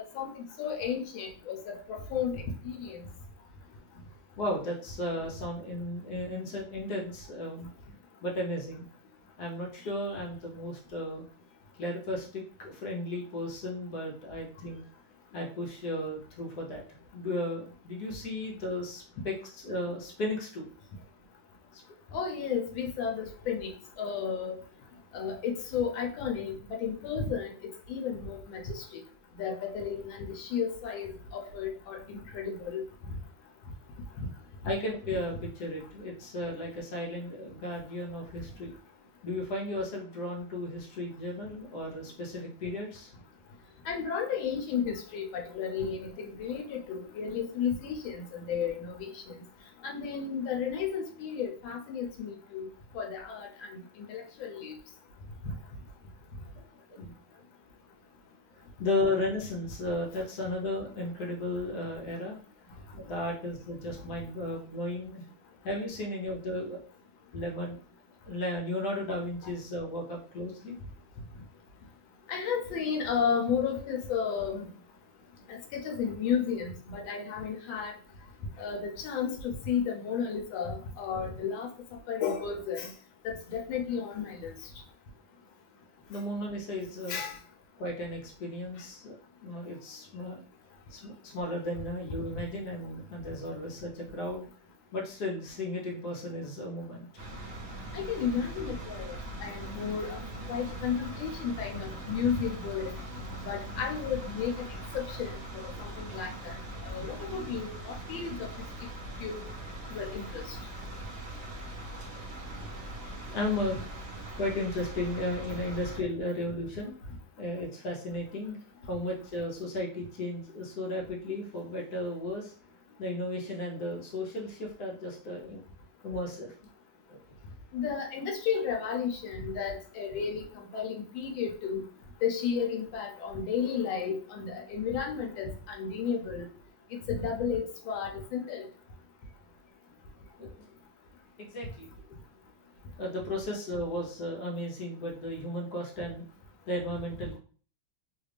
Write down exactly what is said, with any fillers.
Something so ancient was a profound experience. Wow, that's uh, sound in, in, in- intense um, but amazing. I'm not sure I'm the most uh, clarific friendly person, but I think I push uh, through for that. Do, uh, did you see the specs, uh, Spinix too? Sp- Oh yes, we saw the Phoenix. Uh, uh, it's so iconic, but in person, it's even more majestic. The weathering and the sheer size of it are incredible. I can uh, picture it. It's uh, like a silent uh, guardian of history. Do you find yourself drawn to history in general or specific periods? I'm drawn to ancient history, particularly anything related to early civilizations and their innovations. And then the Renaissance period fascinates me too for the art and intellectual leaps. The Renaissance, uh, that's another incredible uh, era. The art is just mind uh, blowing. Have you seen any of the Lemon, Le- Leonardo da Vinci's uh, work up closely? I have seen uh, more of his um uh, sketches in museums, but I haven't had uh, the chance to see the Mona Lisa or the Last Supper in person. That's definitely on my list. The Mona Lisa is uh, quite an experience. Uh, you know, it's sm- sm- smaller than uh, you imagine, and, and there's always such a crowd. But still, seeing it in person is a moment. I can imagine the choice. I am more of quiet contemplation kind of music bird, but I would make an exception for something like that. Uh, what about you? What periods of history fueled your interest? I'm uh, quite interested uh, in the industrial uh, revolution. Uh, it's fascinating how much uh, society changed so rapidly for better or worse. The innovation and the social shift are just uh, im- immersive. The Industrial Revolution, that's a really compelling period too. The sheer impact on daily life, on the environment is undeniable. It's a double-edged sword, isn't it? Exactly. Uh, the process uh, was uh, amazing, but the human cost and the environmental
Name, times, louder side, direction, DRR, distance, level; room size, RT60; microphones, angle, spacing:
voice 1, 0.1-3.0 22.1-24.6 25.1-27.5 27.9-28.8 29.4-32.8 43.9-49.3 49.8-52.7 52.9-53.7 54.0-54.7 72.3-74.6 75.5-77.9 78.6-81.7 82.1-82.9 83.5-84.5 87.1-87.4 97.9-99.1 99.4-100.2 100.5-102.9 103.4-104.7 104.9-106.6 106.8-108.5 109.2-109.5 109.9-110.6 127.7-131.8 132.2-136.5 137.1-138.7, left 7 dB, 85° left, 1 dB, 1.4 m, -33 dB
voice 2, 4.4-7.7 8.2-8.9 9.4-11.2 11.8-14.8 15.3-19.3 19.6-20.7 21.7-21.8 34.6-38.7 39.2-43.1 56.9-57.1 58.8-62.4 63.0-65.2 65.6-66.8 67.3-67.8 68.2-70.8 86.1-87.2 87.8-90.4 90.9-94.4 94.9-97.1 113.3-113.8 114.4-116.9 117.4-118.6 118.8-122.5 123.0-125.6 126.0-126.5 127.1-127.2 140.4-140.6 141.4-141.9 143.0-146.2 146.7-147.4, left 1 dB, 60° left, -1 dB, 1.3 m, -35 dB
sound 1, 97.2-116.0, right 1 dB, 40° right, 0.6 m, -41 dB
3.3 x 2.4 x 3.3 m, 0.42 s
omnidirectional pair, 2.1 m